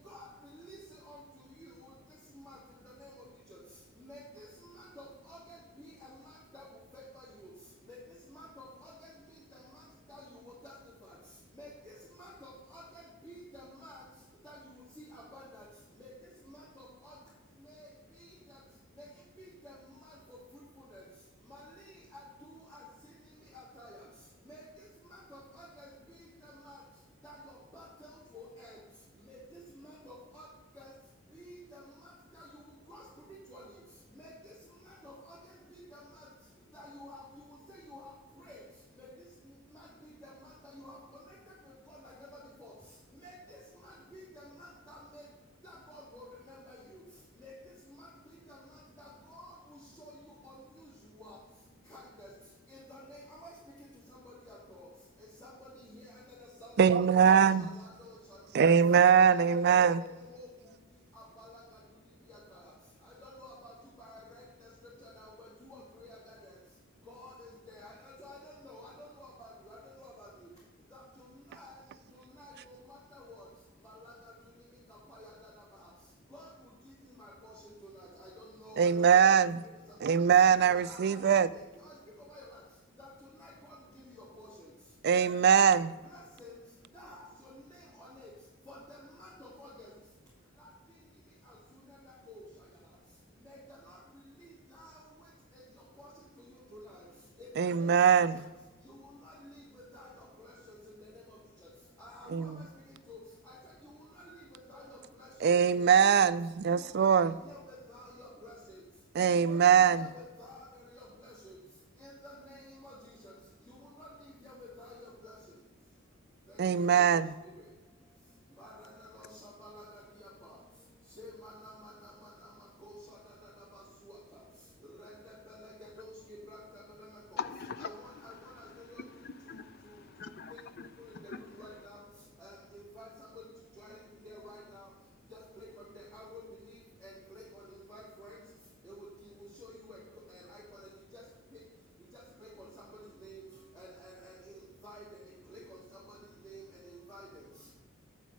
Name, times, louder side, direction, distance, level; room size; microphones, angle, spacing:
voice 1, 4.0-4.5 4.8-5.4 5.8-5.9 6.5-6.7 6.9-7.5 7.9-8.0 8.3-8.9 9.5-9.6 10.1-10.2 10.6-10.7 11.6-12.8 13.2-14.0 14.4-14.5 15.0-15.6 16.0-16.1 16.8-17.1 19.6-19.7 20.9-21.0 21.5-21.6 22.1-22.2 22.7-22.8 23.7-23.9 24.5-24.6 25.1-25.9 26.6-26.8 27.2-28.8 29.3-29.4 29.8-30.4 30.8-30.9 31.4-31.6 32.9-33.0 33.5-33.6 34.2-34.5 35.0-35.4 35.9-36.2 36.7-37.5 37.9-38.1 38.5-38.6 39.0-39.1 40.2-40.3 40.8-41.0 42.0-42.1 42.6-42.7 43.2-43.6 43.8-45.2 45.6-46.8 47.4-47.5 48.0-48.1 48.5-48.6 49.0-49.4 50.0-50.1 50.4-50.5 51.2-51.4 51.9-52.3 52.7-53.5 54.5-54.9 55.4-56.0 56.6-57.3 57.6-57.7 58.0-58.1 59.3-60.5 61.1-61.5 62.3-62.4 63.2-63.7 64.0-64.2 65.2-65.3 66.0-66.3 67.1-68.4 68.6-70.3 70.9-71.0 71.5-71.8 72.4-73.0 73.3-73.4 73.8-73.9 75.1-75.2 76.3-76.5 77.2-77.5 77.8-79.2 80.6-81.2 81.8-81.9 82.3-82.6 83.0-83.1 83.4-83.5 84.4-84.5 85.2-85.6 86.1-86.5 86.9-87.2 88.0-88.3 88.7-89.9 92.3-92.4 93.9-94.0 94.8-94.9 96.0-96.1 96.9-97.0 97.4-97.9 99.2-99.3 99.9-100.0 100.7-100.8 102.0-102.5 103.1-103.2 103.5-103.6 103.9-104.3 104.7-105.5 106.7-107.1 107.5-108.8 109.2-109.6 110.0-110.6 110.9-111.5 112.0-112.9 114.0-114.1 114.4-114.9 115.2-115.3 116.5-116.6 116.9-117.0 118.6-120.0 120.4-120.5 121.2-122.5 122.8-123.2 123.7-123.8 125.0-127.1 127.3-127.4 127.8-128.7 130.5-130.6 131.2-132.0 132.4-133.1 133.8-133.9 134.2-134.8 135.3-135.4 136.1-136.4 137.0-137.4 137.7-138.3 138.8-138.9 139.4-140.0 140.3-140.6 141.1-141.2 142.6-142.7 143.2-143.4 143.8-144.1 144.4-145.0 145.5-145.8 146.4-147.3, left 1 dB, 20° left, 2.7 m, -51 dB
voice 2, 56.8-57.7 58.5-60.0 78.8-79.6 80.0-81.5 85.0-85.9 97.6-98.4 102.3-102.7 105.4-107.4 109.2-110.1 116.6-117.3, right 7 dB, 55° right, 0.3 m, -23 dB
voice 3, 127.4-127.9 128.4-130.9 131.3-131.7, left 5 dB, 50° left, 0.5 m, -43 dB
8.3 x 8.1 x 4.8 m
head